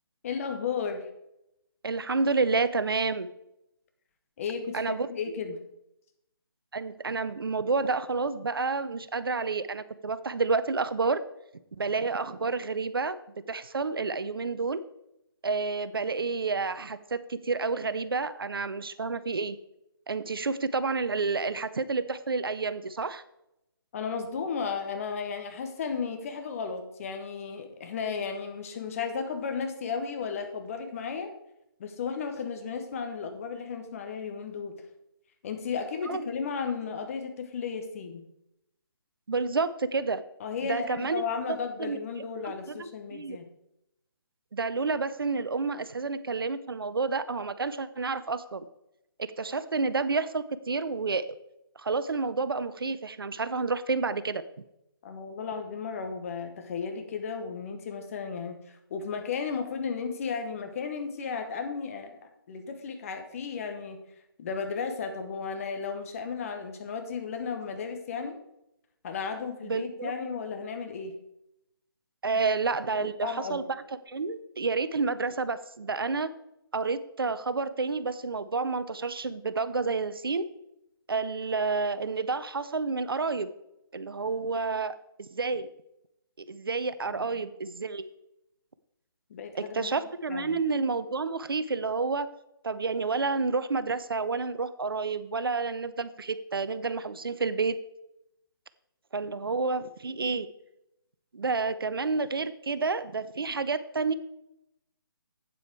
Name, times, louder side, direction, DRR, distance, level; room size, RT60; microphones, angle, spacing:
voice 1, 0.2-1.0 4.4-5.6 23.9-31.3 31.8-34.7 35.4-38.2 40.4-43.4 55.0-58.6 58.9-62.2 62.5-64.0 64.4-68.4 69.0-71.1 72.9-73.6 87.1-87.5 89.3-89.9 90.3-90.6, left 5 dB, 35° left, 5 dB, 1.2 m, -34 dB
voice 2, 1.8-3.3 4.7-5.3 6.7-11.2 11.8-13.2 13.5-14.8 15.4-19.6 20.1-23.2 36.1-36.2 39.3-40.2 40.6-41.2 41.5-42.0 42.7-43.4 44.5-48.7 49.2-51.3 51.8-54.4 69.6-70.1 72.2-73.6 74.1-76.3 76.7-80.5 81.1-83.5 83.9-85.7 86.5-88.1 89.5-92.3 92.6-97.8 99.1-100.5 101.3-104.1, right 4 dB, 70° right, 14 dB, 0.7 m, -29 dB
8.6 x 7.7 x 4.5 m, 0.83 s
figure-of-eight pair, 140°, 13 cm